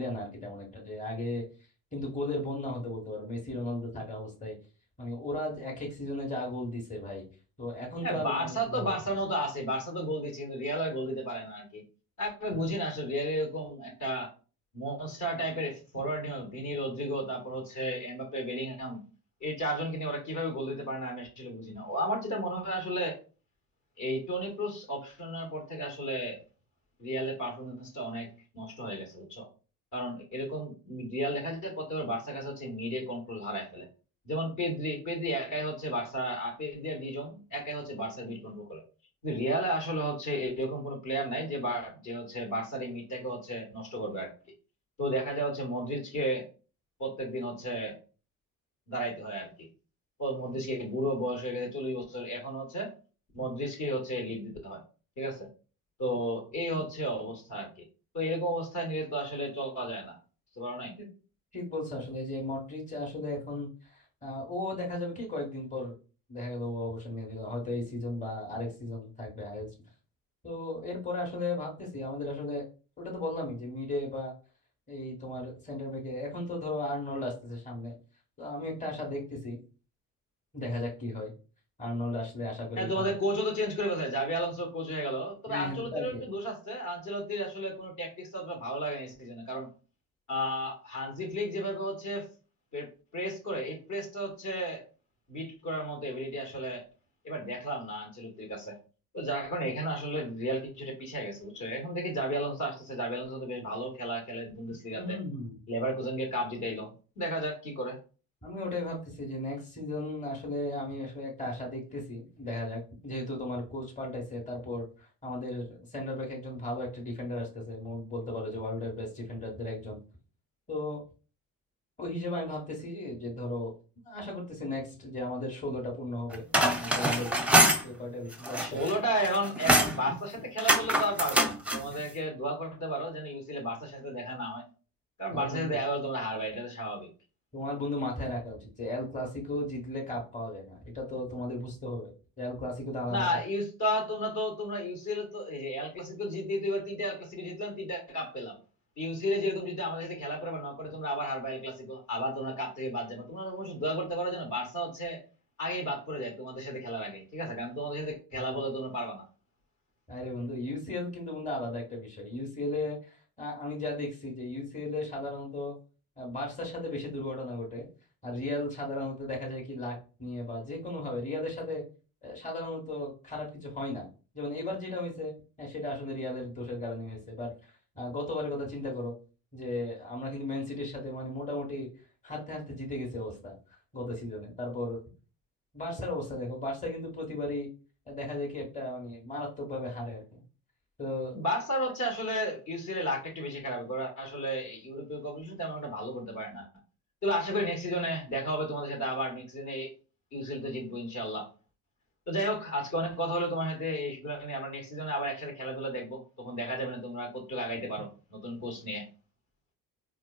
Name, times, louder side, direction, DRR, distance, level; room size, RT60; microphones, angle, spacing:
voice 1, 0.0-1.4 1.9-4.6 5.0-7.2 7.6-8.9 61.0-61.1 61.5-65.9 66.3-69.7 70.4-72.7 73.0-74.3 74.9-78.0 78.4-79.6 80.5-81.3 81.8-83.0 85.5-86.2 104.9-105.6 108.4-120.0 120.7-121.0 122.0-123.7 124.1-126.4 126.8-127.4 127.8-128.8 131.9-132.1 135.3-135.8 137.5-142.1 142.4-143.2 158.5-158.6 160.1-165.8 166.2-167.9 168.2-171.8 172.2-174.1 174.3-175.3 175.6-177.5 177.9-179.1 179.5-181.9 182.2-183.5 183.9-185.0 185.7-187.7 188.1-190.2 191.0-191.4 191.8-191.9, left 1 dB, 15° left, -1 dB, 1.3 m, -36 dB
voice 2, 8.0-11.8 12.2-14.3 14.7-19.0 19.4-23.2 24.0-26.4 27.0-28.3 28.5-29.5 29.9-33.9 34.2-38.8 39.2-44.3 45.0-46.5 47.0-48.0 48.9-49.7 50.2-52.9 53.3-54.8 55.2-55.5 56.0-57.8 58.1-60.2 60.6-60.9 82.8-89.7 90.3-92.3 92.7-94.8 95.3-96.8 97.2-98.8 99.1-105.2 105.7-108.0 128.5-134.6 135.2-137.1 143.1-148.6 149.0-155.2 155.6-159.2 191.3-196.7 197.2-199.9 200.3-201.5 202.3-209.1, equal, 40° left, 2 dB, 1.4 m, -33 dB
sound 1, 126.3-127.8 128.3-129.0 129.2-130.0 130.6-131.8, right 1 dB, 5° right, 0.6 m, -24 dB
4.3 x 2.4 x 2.3 m, 0.35 s
figure-of-eight pair, 50°, 44 cm